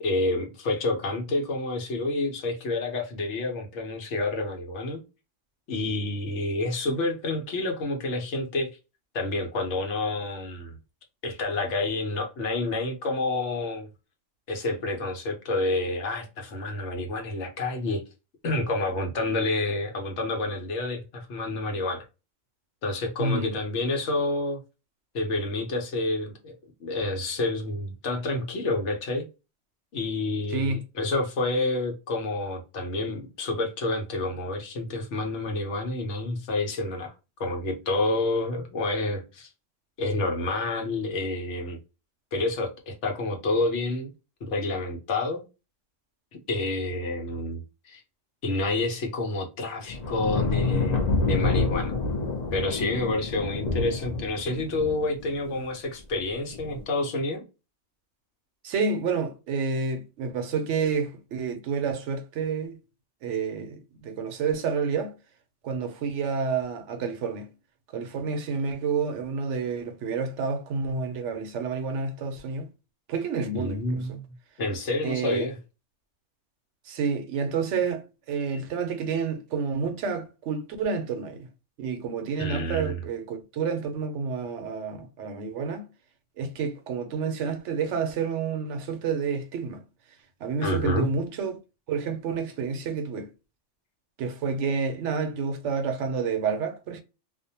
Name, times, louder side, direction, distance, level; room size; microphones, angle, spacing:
voice 1, 0.0-5.0 5.7-8.7 9.1-10.8 11.2-13.9 14.5-18.0 18.4-22.1 22.8-24.6 25.1-26.5 26.8-29.2 29.9-37.1 37.4-39.5 40.0-41.8 42.3-44.1 44.4-45.4 46.3-48.0 48.4-52.0 52.5-57.4 73.5-74.2 74.6-75.6 82.4-83.0 90.6-91.1, left 2 dB, 75° left, 1.1 m, -29 dB
voice 2, 23.2-23.5 30.5-30.8 58.6-62.8 63.2-65.1 65.6-67.5 67.9-72.7 73.1-74.2 75.0-75.5 76.9-81.5 81.8-85.8 86.4-89.8 90.4-91.6 91.9-93.3 94.2-97.0, right 5 dB, 80° right, 0.9 m, -29 dB
sound 1, 49.9-55.3 56.5-56.8, left 3 dB, 45° left, 0.6 m, -28 dB
2.6 x 2.1 x 2.7 m
omnidirectional pair, 1.2 m